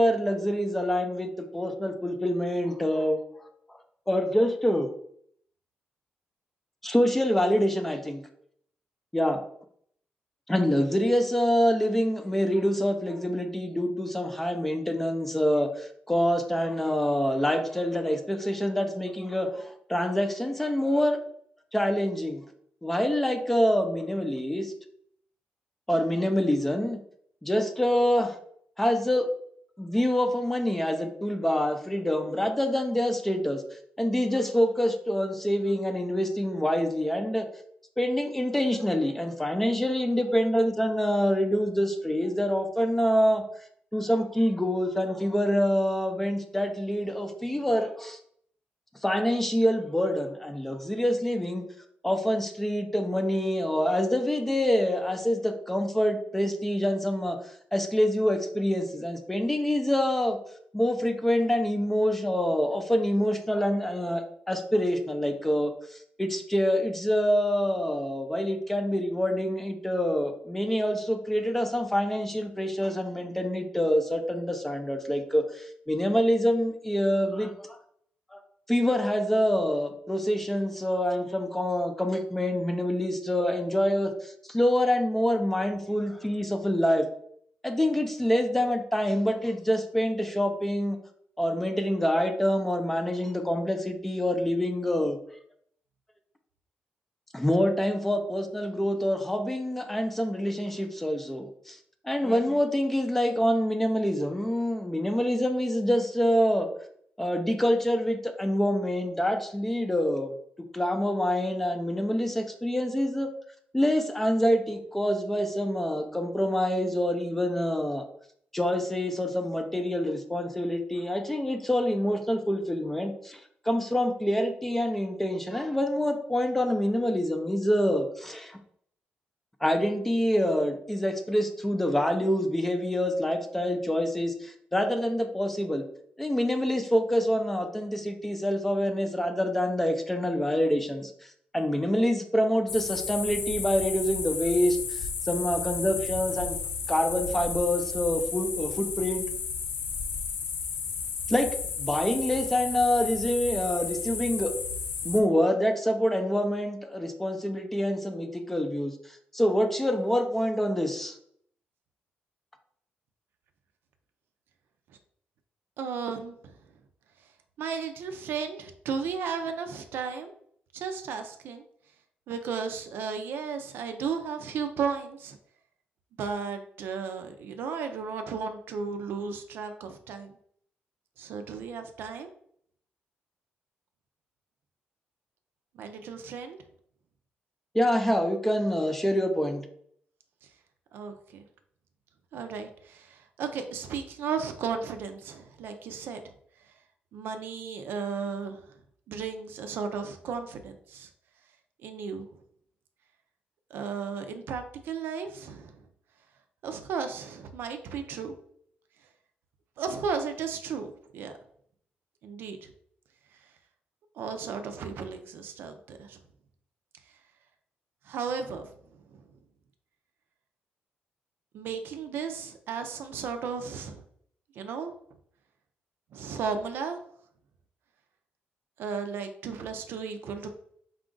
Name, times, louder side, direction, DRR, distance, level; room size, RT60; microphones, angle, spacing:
voice 1, 0.0-3.2 3.7-3.8 4.1-4.9 6.8-8.2 9.1-9.4 10.5-21.2 21.7-22.4 22.8-24.7 25.9-27.0 27.4-28.4 28.8-29.3 29.8-33.6 34.0-37.5 38.0-43.4 43.9-48.2 49.0-51.6 52.0-57.4 57.7-60.4 60.7-77.8 78.3-78.4 78.7-87.1 87.6-91.0 91.4-95.2 97.3-101.8 102.0-106.7 107.2-110.3 110.7-113.3 113.7-118.0 118.5-123.4 123.7-128.6 129.6-135.8 136.2-141.1 141.5-146.6 146.9-149.3 151.3-151.5 151.8-154.5 155.0-158.9 159.3-161.1 187.7-189.6, equal, 5° left, 6 dB, 0.5 m, -26 dB
sound 1, 142.7-155.2, left 6 dB, 85° left, 0.6 m, -33 dB
voice 2, 165.8-166.5 167.6-170.3 170.7-171.6 172.3-175.4 176.2-180.4 181.2-182.3 185.7-186.6 190.4-190.5 190.9-191.4 192.3-196.3 196.6-196.7 197.1-198.7 199.1-201.1 201.8-202.3 203.7-205.9 206.6-208.3 209.8-211.3 212.2-212.7 214.2-216.2 218.0-218.7 219.1-219.2 221.5-224.0 224.6-224.9 226.1-227.0 228.8-230.5, right 6 dB, 80° right, 7 dB, 0.5 m, -34 dB
4.8 x 2.4 x 3.7 m, 0.64 s
wide cardioid pair, 160°, 4 cm